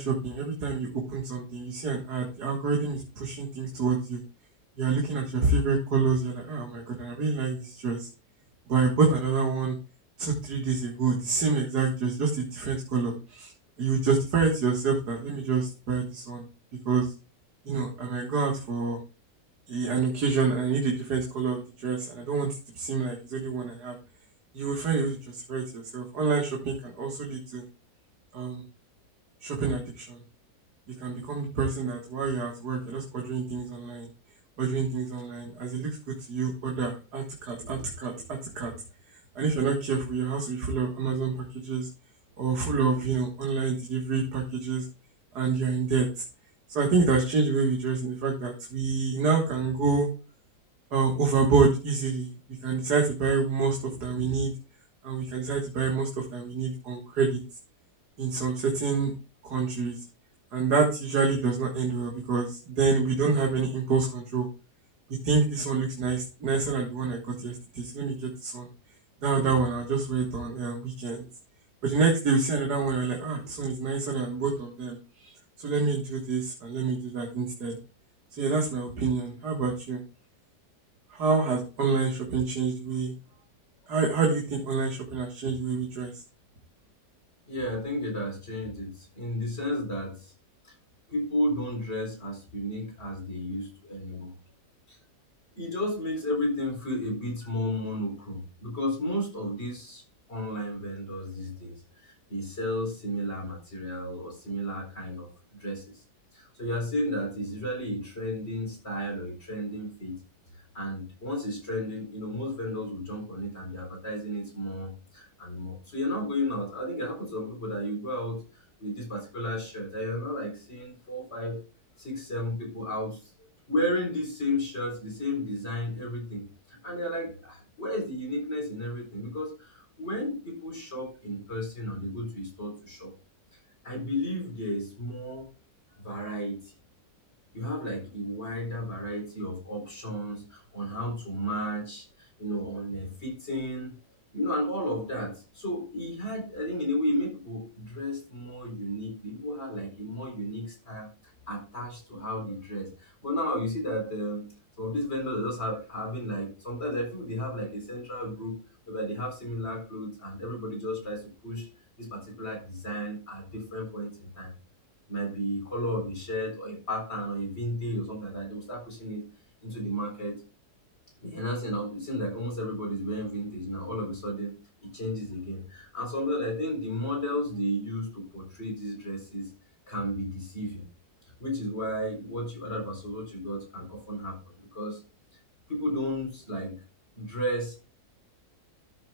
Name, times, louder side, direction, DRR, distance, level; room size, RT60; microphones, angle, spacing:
voice 1, 0.0-4.2 4.8-8.1 8.7-9.8 10.2-13.5 13.8-16.4 16.9-17.1 17.7-19.0 19.7-24.0 24.5-27.6 28.3-28.6 29.4-30.2 31.0-34.1 34.6-38.7 39.4-41.9 42.4-44.8 45.3-46.2 46.7-50.1 50.9-52.4 52.6-54.5 55.0-57.4 58.2-59.1 59.4-60.0 60.5-64.5 65.1-68.7 69.2-71.3 71.8-77.8 78.3-80.0 81.1-83.1 83.9-86.1, right 4 dB, 75° right, 0 dB, 2.2 m, -27 dB
voice 2, 87.5-90.3 91.1-94.3 94.9-95.0 95.6-100.0 100.3-101.8 102.0-105.3 105.6-105.8 106.3-110.2 110.7-121.6 122.0-123.3 123.7-133.1 133.8-135.5 136.0-136.6 137.5-143.9 144.3-151.1 151.5-154.4 154.8-158.6 158.9-161.7 162.0-164.5 165.1-169.2 169.6-170.4 171.2-174.5 174.8-179.5 179.9-180.9 181.4-185.0 185.7-186.8 187.1-187.8, equal, 40° left, 1 dB, 4.4 m, -33 dB
13.5 x 7.6 x 2.4 m, 0.33 s
omnidirectional pair, 1.7 m